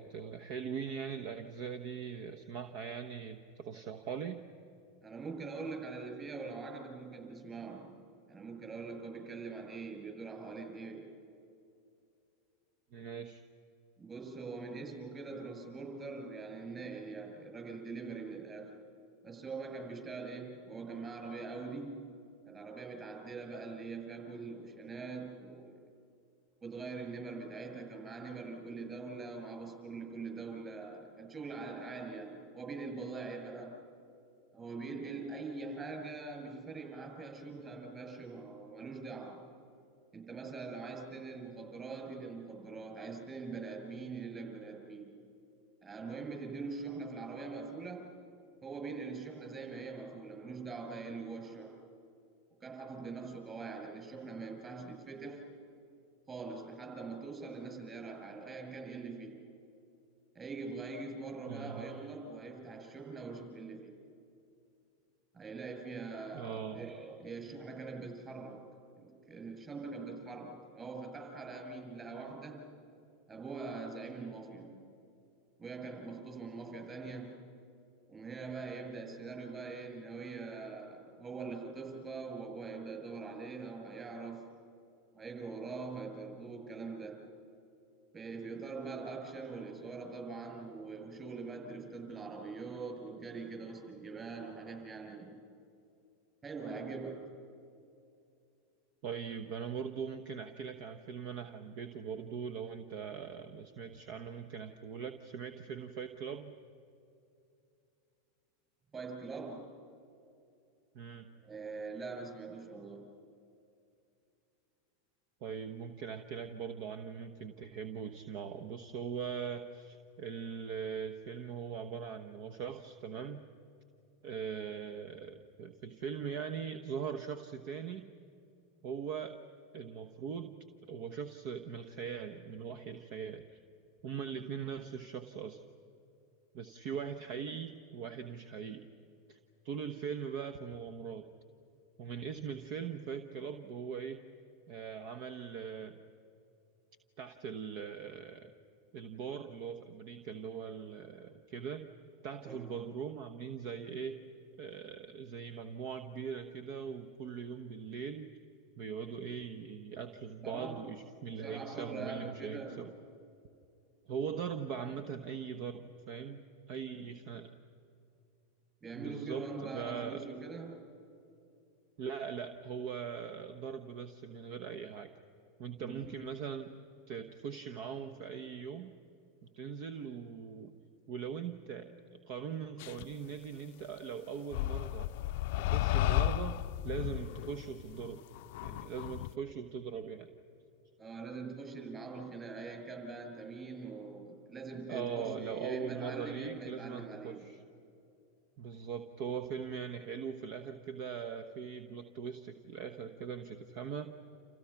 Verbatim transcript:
حلوين يعني الأجزاء دي أسمعها يعني ترشحها لي. انا ممكن اقول لك على اللي فيها، ولو عجبك ممكن تسمعه. انا ممكن اقول لك هو بيتكلم عن ايه، بيدور حوالين ايه. ماشي. بص، هو من اسمه كده ترانسبورتر، يعني الناقل، يعني راجل ديليفري من الاخر. بس هو بقى كان بيشتغل ايه، وهو كان معاه عربية اودي. كانت عربية متعدلة بقى، اللي هي فيها كل الاوبشنات، وبتغير النمر بتاعتها. كان معاه نمر لكل دولة، ومعاه باسبور لكل دولة. كانت شغل عال- عالي يعني. هو بينقل بضائع ايه بقى؟ هو بينقل اي حاجه، مش فارق معاه فيها شبهه ما فيهاش شبهه، هو ملوش دعوه. انت مثلا لو عايز تنقل مخدرات ينقل مخدرات، عايز تنقل بني ادمين ينقل لك بني ادمين. يعني المهم تديله الشحنه في العربيه مقفوله، هو بينقل الشحنه زي ما هي مقفوله، ملوش دعوه بقى ايه اللي جوه الشحنه. وكان حاطط لنفسه قواعد ان الشحنه ما ينفعش تتفتح خالص لحد ما توصل للناس اللي هي رايحه له، ايا كان ايه اللي فيها. هيجي في هيجي في مره بقى اه. ويغلط، وهيفتح الشحنه ويشوف ايه اللي فيها. هيلاقي فيها اه. هي الشحنة كانت بتتحرك. الشنطة كانت بتتحرك، فهو فتحها لقى مين؟ لقى واحدة أبوها زعيم المافيا، وهي كانت مخطوفة من مافيا تانية. ومن هنا بقى يبدأ السيناريو بقى إيه، إن هي هو اللي خاطفها، وأبوها يبدأ يدور عليها وهيعرف، وهيجري وراه وهيطاردوه الكلام ده. في في إطار بقى الأكشن والإثارة طبعا، وشغل بقى الدريفتات بالعربيات والجري كده وسط الجبال وحاجات يعني حلوة، يعجبك. طيب أنا برضو ممكن أحكي لك عن فيلم أنا حبيته برضو، لو أنت ما سمعتش عنه ممكن أحكيه لك. سمعت فيلم فايت كلاب؟ فايت كلاب؟ مم. آه لا، ما سمعتوش والله. طيب ممكن أحكي لك برضو عنه، ممكن تحبه وتسمعه. بص، هو ال- الفيلم هو عبارة عن هو شخص، تمام. آه، في الفيلم يعني ظهر شخص تاني. هو المفروض هو شخص من الخيال، من وحي الخيال. هما الاتنين نفس الشخص أصلا، بس في واحد حقيقي وواحد مش حقيقي. طول الفيلم بقى في مغامرات. ومن اسم الفيلم فايت كلاب هو إيه؟ آه عمل آه تحت ال آه البار اللي هو في أمريكا، اللي هو ال- آه، كده. تحت في اه. البدروم عاملين زي إيه؟ آه زي مجموعة كبيرة كده، وكل يوم بالليل بيقعدوا إيه يقاتلوا في بعض، مصارعة ويشوف مين اللي مصارعة هيكسب حرة ومين اللي يعني مش وكده. هيكسب. هو ضرب عامة، أي ضرب، فاهم؟ أي خناقة. بيعملوا فيه رهان بالظبط. بقى ف على فلوس وكده. لا لا، هو ضرب بس من غير أي حاجة. وأنت ممكن مم. مثلا ت- تخش معاهم في أي يوم وتنزل و... ولو أنت قانون من قوانين النادي إن أنت لو أول مرة تخش النهاردة لازم تخش وتتضرب. يعني لازم تخش وتضرب يعني. اه، لازم تخش اللي معاه الخناقة ايا كان بقى انت مين، ولازم تخش اه، لو يا اما أول مرة اتعلم يا اما ليك يتعلم لازم عليك. تخش. بالظبط. هو فيلم يعني حلو في الآخر كده، في بلوت تويست في الآخر كده مش هتفهمها.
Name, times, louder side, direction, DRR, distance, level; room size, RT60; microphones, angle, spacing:
voice 1, 0.0-4.4 12.9-13.4 61.5-61.8 66.3-66.8 99.0-106.5 110.9-111.3 115.4-123.5 124.2-128.1 128.8-129.4 129.7-130.6 130.9-133.4 134.0-135.6 136.5-138.9 139.3-139.4 139.6-141.3 142.0-144.2 144.7-146.0 147.2-148.5 148.9-151.9 152.2-154.2 154.6-158.3 158.8-162.9 164.1-167.5 168.9-170.3 172.0-175.1 175.6-176.7 177.1-178.9 179.6-180.7 181.1-181.9 182.3-185.1 185.6-188.2 188.6-190.3 194.9-197.6 198.6-204.1, right 7 dB, 50° right, 9 dB, 1.1 m, -41 dB
voice 2, 5.0-7.9 8.3-11.1 14.0-18.7 19.2-22.1 22.5-25.8 26.6-33.8 34.5-39.5 40.1-45.1 45.8-48.2 48.6-51.7 52.6-55.6 56.3-59.5 60.3-63.9 65.3-68.6 69.0-72.6 73.3-74.8 75.6-77.4 78.1-84.4 85.1-87.2 88.1-95.4 96.4-97.3 108.9-109.7 111.4-113.0 152.4-152.8 160.4-160.8 161.3-162.9 168.8-170.8 175.8-176.2 191.0-197.4, right 4 dB, 25° right, 2 dB, 7.9 m, -43 dB
sound 1, 182.8-183.0 184.5-189.3, left 15 dB, 55° left, 0.6 m, -33 dB
30.0 x 28.5 x 5.9 m, 2.6 s
figure-of-eight pair, 85°, 0 cm